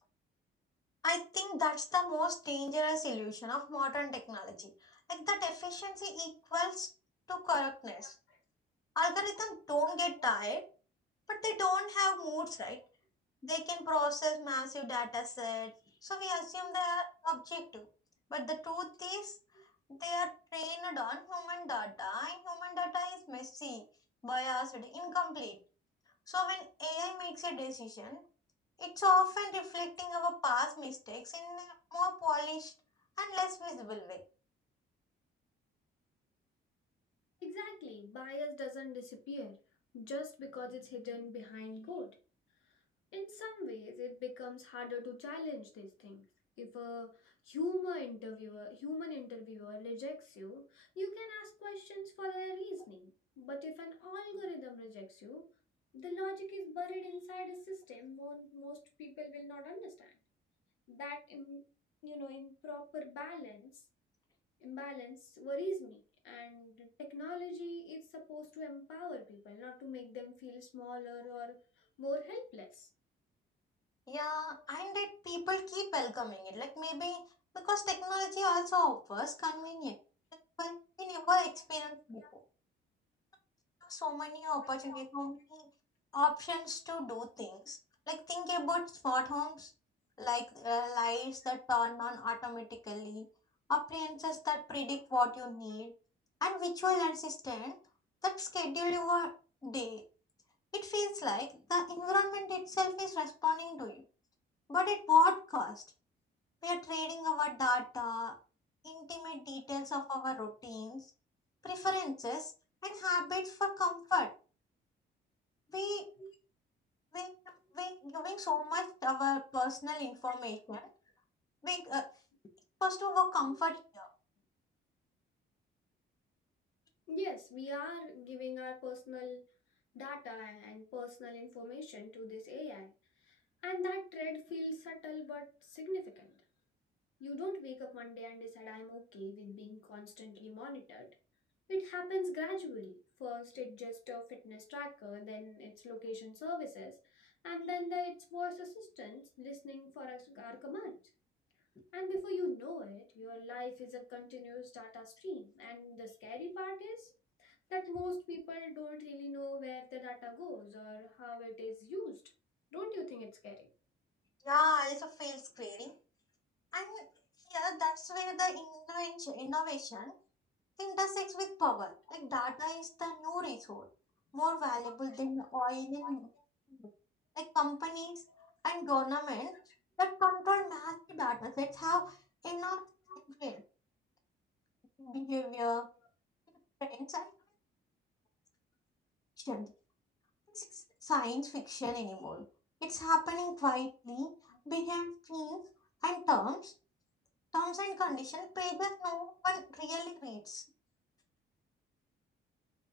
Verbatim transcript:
I think that's the most dangerous illusion of modern technology. Like that efficiency equals to correctness. Algorithms don't get tired, but they don't have moods, right? They can process massive data sets, so we assume they are objective. But the truth is, they are trained on human data, and human data is messy, biased, incomplete. So when A I makes a decision, it's often reflecting our past mistakes in a more polished and less visible way. Exactly, bias doesn't disappear just because it's hidden behind code. In some ways, it becomes harder to challenge these things. If a human interviewer, human interviewer rejects you, you can ask questions for their reasoning. But if an algorithm rejects you, the logic is buried inside a system mo- most people will not understand. That im- you know improper balance imbalance worries me, and technology is supposed to empower people, not to make them feel smaller or more helpless. Yeah, and it people keep welcoming it. Like maybe because technology also offers convenience, but we never experienced before. So many opportunities, so many options to do things. Like think about smart homes, like uh, lights that turn on automatically, appliances that predict what you need, and virtual assistant that schedule your day. It feels like the environment itself is responding to you. But at what cost? We are trading our data, intimate details of our routines, preferences, and habits for comfort. We we we giving so much our personal information. We uh, first of all comfort here. Yes, we are giving our personal data and personal information to this A I, and that trade feels subtle but significant. You don't wake up one day and decide I'm okay with being constantly monitored. It happens gradually. First, it's just a fitness tracker, then it's location services, and then the, it's voice assistants listening for us, our commands. And before you know it, your life is a continuous data stream. And the scary part is that most people don't really know where the data goes or how it is used. Don't you think it's scary? Yeah, I also feel scary. And yeah, that's where the innovation innovation intersects with power. Like data is the new resource, more valuable than oil in like companies and governments that control massive data sets have enormous influence in behavior, trends, and actions. This is science fiction anymore. It's happening quietly behind screens and terms, terms and conditions pages no one really reads.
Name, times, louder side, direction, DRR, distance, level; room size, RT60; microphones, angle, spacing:
voice 1, 1.0-4.7 5.1-6.9 7.3-8.1 9.0-10.6 11.3-12.8 13.4-15.7 16.0-17.9 18.3-19.3 20.0-23.8 24.2-25.6 26.3-28.2 28.8-32.7 33.2-34.2 74.1-77.2 77.5-79.9 80.6-80.7 81.0-82.4 83.8-85.6 86.1-87.8 88.1-89.7 90.2-93.3 93.7-95.9 96.4-97.8 98.2-99.3 99.6-100.0 100.7-104.0 104.7-105.8 106.6-108.3 108.8-111.1 111.6-112.5 112.8-114.3 115.7-116.0 117.1-117.3 117.7-120.8 121.6-122.0 122.8-124.1 164.4-165.9 166.7-167.0 167.5-170.1 170.8-173.9 174.3-176.2 177.5-178.1 178.6-179.5 180.0-182.2 182.4-182.8 183.4-183.6 185.0-185.9 186.9-187.3 189.4-189.7 190.5-190.6 191.0-192.4 192.8-194.3 194.7-195.6 196.0-196.7 197.5-200.6, left 3 dB, 20° left, 4 dB, 0.5 m, -35 dB
voice 2, 7.9-8.4 10.2-10.3 16.6-16.7 37.4-39.6 39.9-42.1 43.1-46.3 46.6-53.1 53.4-55.4 55.9-60.1 60.9-61.6 62.0-63.7 64.6-72.9 74.6-74.7 82.2-82.3 84.6-85.0 116.2-116.3 118.2-118.3 120.8-120.9 123.4-123.6 127.1-129.4 129.9-132.9 133.3-133.4 133.6-136.4 137.2-141.1 141.7-151.0 151.9-157.1 157.4-162.2 162.7-163.7 169.9-170.0 174.8-175.2 176.0-176.1 178.3-178.5 183.1-183.2 185.7-185.8 194.5-194.6, left 2 dB, 85° left, 3 dB, 0.7 m, -43 dB
2.2 x 2.2 x 2.6 m, 0.35 s
cardioid pair, 90°, 20 cm